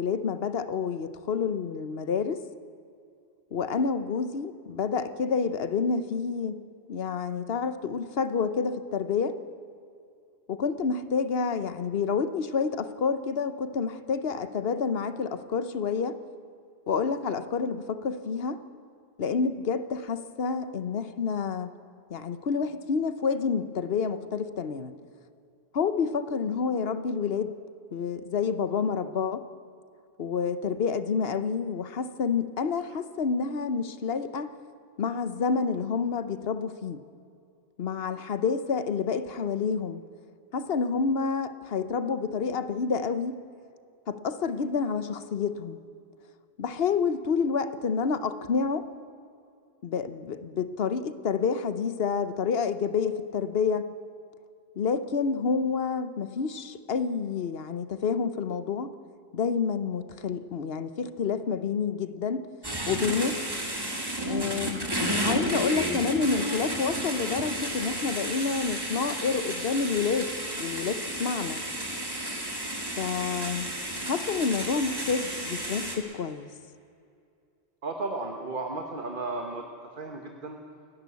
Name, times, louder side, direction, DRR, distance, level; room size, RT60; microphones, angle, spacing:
voice 1, 0.0-2.4 3.5-6.6 6.9-9.4 10.5-16.2 16.9-18.6 19.2-21.7 22.1-24.9 25.7-27.5 27.9-29.4 30.2-34.6 35.0-37.0 37.8-40.0 40.5-43.4 44.1-45.8 46.6-48.8 49.8-53.9 54.8-58.9 59.3-62.5 62.9-63.4 64.3-70.3 70.6-71.6 73.0-73.7 74.1-76.5, left 5 dB, 65° left, 12 dB, 1.1 m, -28 dB
Household Radio Scan Static, 62.6-76.0, right 1 dB, 20° right, 2.5 m, -32 dB
voice 2, 77.8-79.6 80.0-80.6, right 3 dB, 50° right, 3 dB, 1.5 m, -34 dB
28.5 x 11.0 x 8.3 m, 2.5 s
omnidirectional pair, 1.1 m